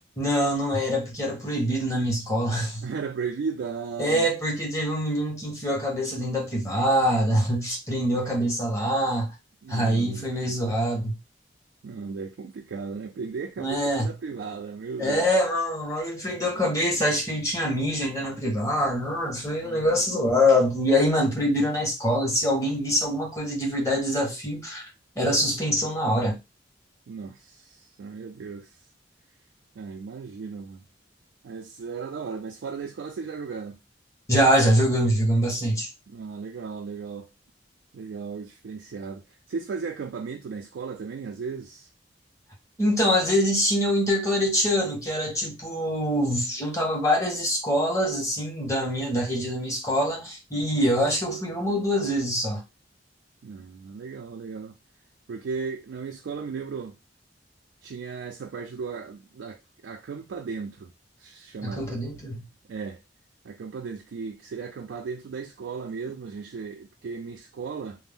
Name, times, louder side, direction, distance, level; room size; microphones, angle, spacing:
voice 1, 0.2-2.8 4.0-9.3 9.7-11.2 13.6-14.1 15.0-24.9 25.2-26.4 34.3-35.9 42.8-52.6 61.6-62.5, equal, 15° left, 1.0 m, -24 dB
voice 2, 2.8-4.3 8.1-8.3 9.6-10.6 11.8-15.3 19.6-19.9 27.1-28.8 29.8-30.8 31.4-33.8 36.1-37.3 37.9-41.9 50.5-50.8 53.4-54.7 55.3-57.0 57.8-60.9 61.2-62.0 62.7-63.0 63.4-68.0, right 5 dB, 85° right, 0.3 m, -36 dB
2.5 x 2.0 x 3.4 m
head